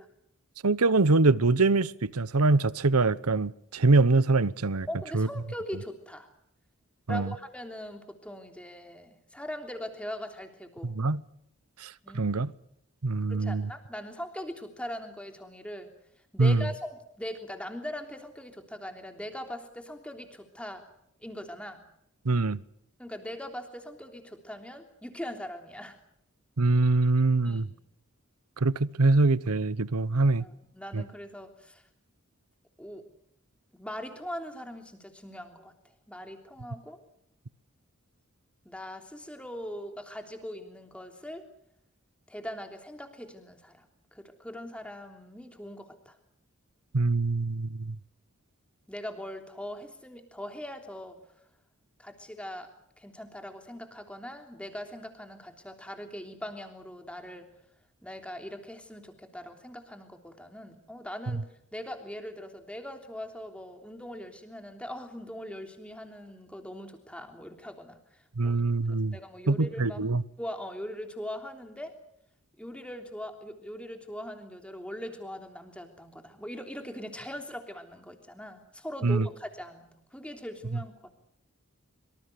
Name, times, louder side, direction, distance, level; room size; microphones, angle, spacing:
voice 1, 0.6-4.9 5.1-5.3 7.1-7.3 10.8-11.2 12.1-12.5 13.0-13.7 16.4-16.6 22.2-22.6 26.6-27.7 28.6-30.4 30.9-31.0 46.9-47.9 68.4-69.2 69.5-70.2 79.0-79.3, right 3 dB, 90° right, 1.0 m, -24 dB
voice 2, 4.9-6.3 7.1-10.9 12.0-12.3 13.3-15.9 16.3-20.8 21.2-21.8 23.0-26.0 27.4-27.8 30.4-31.8 32.8-33.1 33.7-35.7 36.1-37.0 38.6-41.4 42.3-43.9 44.1-46.2 48.9-51.2 52.0-52.7 53.0-57.5 58.0-68.6 68.9-70.0 70.4-71.9 72.6-81.2, equal, 5° left, 3.3 m, -41 dB
26.0 x 25.0 x 6.7 m
head